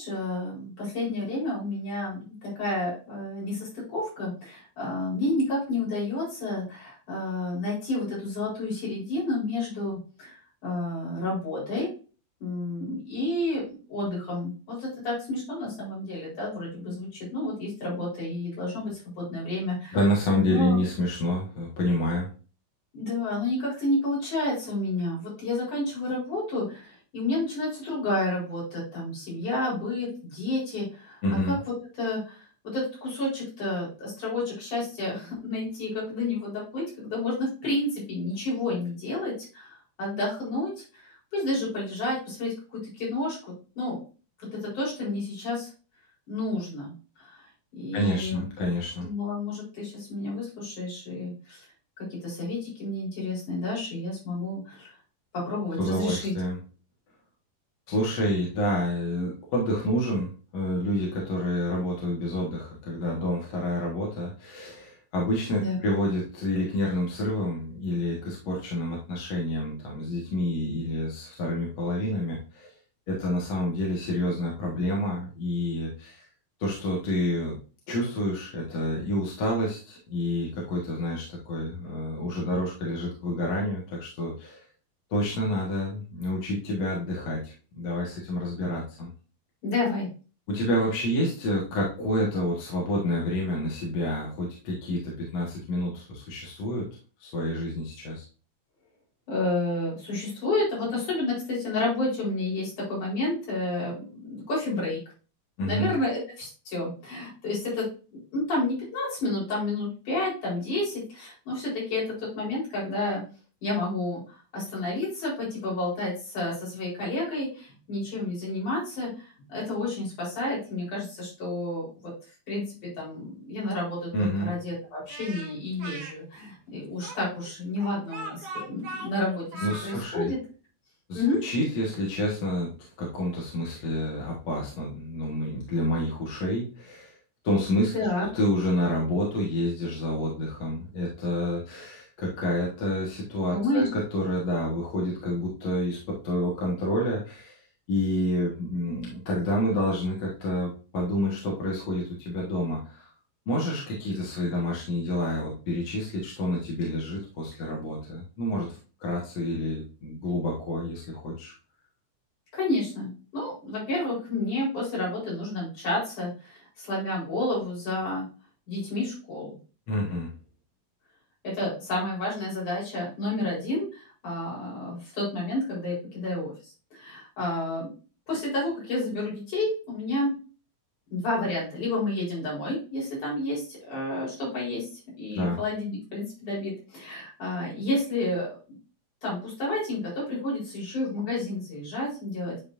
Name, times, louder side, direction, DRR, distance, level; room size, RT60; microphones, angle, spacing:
voice 1, 0.0-11.9 12.4-20.0 20.3-20.8 22.9-31.6 32.0-32.4 32.7-44.0 44.5-45.7 46.3-47.5 47.8-48.8 49.0-51.6 52.1-54.9 55.3-56.3 65.5-65.8 89.6-90.1 99.3-105.0 105.7-107.9 108.3-113.2 113.6-122.1 122.5-130.4 131.1-131.4 137.9-138.3 143.5-143.9 162.5-168.3 168.7-169.6 171.4-177.9 178.3-180.3 181.1-184.9 185.2-188.6 189.2-192.6, left 2 dB, 75° left, -6 dB, 5.8 m, -30 dB
voice 2, 19.9-22.3 31.2-31.6 47.9-49.1 55.8-56.6 57.9-72.7 73.1-76.2 76.6-77.5 77.9-84.6 85.1-89.1 90.5-96.8 97.2-98.2 105.6-105.9 124.1-124.5 129.6-130.3 131.1-132.7 133.0-137.1 137.4-137.9 138.3-147.6 147.9-153.1 153.5-161.5 169.9-170.3 185.3-185.6, left 1 dB, 60° left, -3 dB, 2.8 m, -28 dB
Speech, 125.1-126.1 127.0-130.0, right 2 dB, 80° right, 2.8 m, -39 dB
10.5 x 4.2 x 2.6 m, 0.35 s
omnidirectional pair, 3.5 m